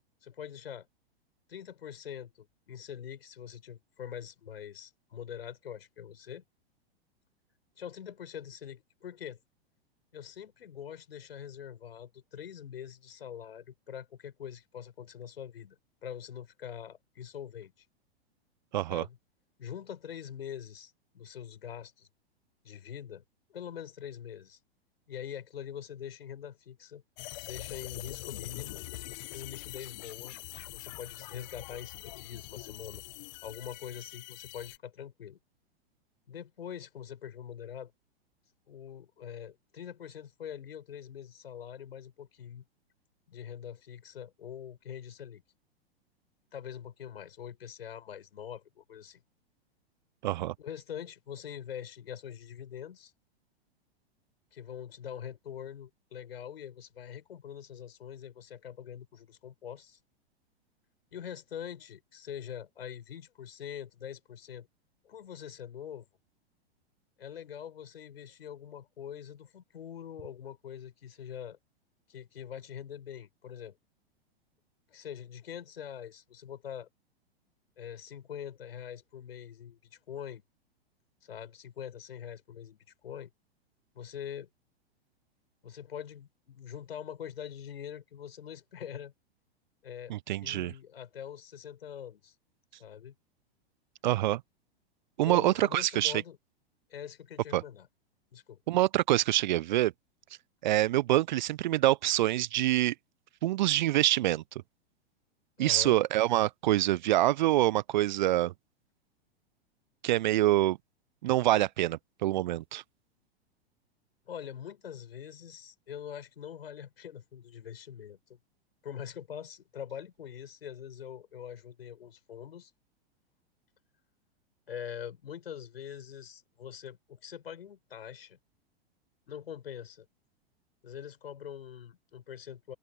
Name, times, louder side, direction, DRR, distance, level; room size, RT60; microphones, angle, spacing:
voice 1, 0.2-0.9 1.5-6.4 7.8-9.4 10.1-17.8 18.9-19.2 19.6-22.1 22.6-23.2 23.5-24.6 25.1-27.0 27.4-28.9 29.3-30.4 30.7-33.0 33.4-35.4 36.3-37.9 38.7-42.6 43.3-45.4 46.5-49.2 50.6-53.1 54.5-60.0 61.1-64.7 65.0-66.1 67.2-71.6 72.1-73.8 74.9-76.9 77.8-80.4 81.2-83.3 83.9-84.5 85.6-89.1 89.8-90.1 90.4-92.3 92.8-93.1 95.2-96.4 96.9-97.9 98.3-98.6 105.6-106.0 114.3-118.4 118.8-122.7 124.7-128.4 129.3-130.1 130.8-132.7, left 9 dB, 65° left, 5.0 m, -44 dB
voice 2, 18.7-19.0 50.2-50.5 90.1-90.7 94.0-94.4 95.2-96.1 97.5-97.6 98.7-99.9 100.6-102.9 103.4-104.4 105.6-108.5 110.0-110.8 111.2-112.8, right 15 dB, 50° right, 0.4 m, -26 dB
sound 1, 27.2-34.8, left 21 dB, 45° left, 0.9 m, -44 dB
open air
figure-of-eight pair, 100°, 32 cm